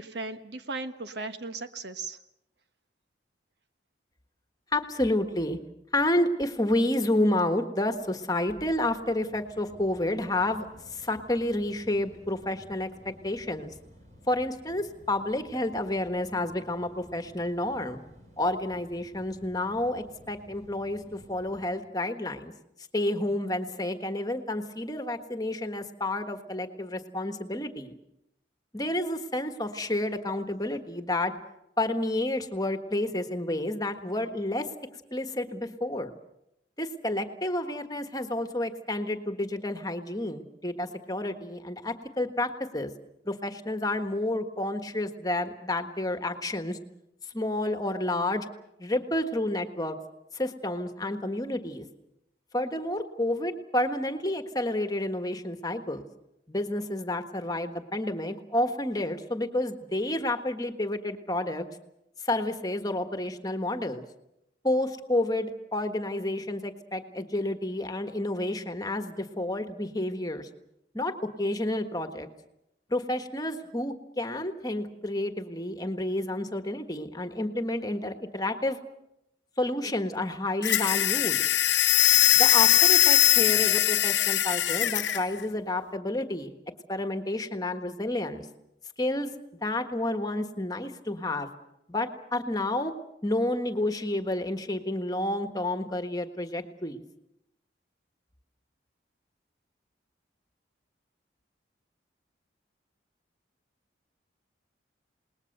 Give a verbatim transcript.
define, define professional success. Absolutely. And if we zoom out, the societal after effects of COVID have subtly reshaped professional expectations. For instance, public health awareness has become a professional norm. Organizations now expect employees to follow health guidelines, stay home when sick, and even consider vaccination as part of collective responsibility. There is a sense of shared accountability that permeates workplaces in ways that were less explicit before. This collective awareness has also extended to digital hygiene, data security, and ethical practices. Professionals are more conscious than, that their actions, small or large, ripple through networks, systems, and communities. Furthermore, COVID permanently accelerated innovation cycles. Businesses that survived the pandemic often did so because they rapidly pivoted products, services, or operational models. Post COVID, organizations expect agility and innovation as default behaviors, not occasional projects. Professionals who can think creatively, embrace uncertainty, and implement inter- iterative solutions are highly valued. The after effects here is a professional culture that prizes adaptability, experimentation, and resilience, skills that were once nice to have but are now non negotiable in shaping long term career trajectories.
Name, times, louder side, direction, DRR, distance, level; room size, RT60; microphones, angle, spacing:
voice 1, 0.0-2.2, right 3 dB, 65° right, 9 dB, 1.3 m, -37 dB
voice 2, 4.7-5.6 5.9-13.7 14.3-18.0 18.4-22.5 22.9-27.9 28.7-31.3 31.8-34.7 35.1-36.1 36.8-42.9 43.2-46.8 47.3-48.5 48.8-49.9 50.3-51.9 52.5-56.1 56.5-61.6 62.2-64.0 64.6-70.5 70.9-72.3 72.9-78.8 79.6-81.4 82.3-86.5 86.9-88.5 89.0-89.3 89.6-91.5 91.9-92.9 93.2-97.0, left 1 dB, 20° left, 7 dB, 1.5 m, -30 dB
sound 1, 7.9-21.7, left 1 dB, 40° right, 5.9 m, -54 dB
sound 2, 80.6-85.2, left 13 dB, 75° left, 0.9 m, -21 dB
28.5 x 20.0 x 6.7 m, 0.84 s
head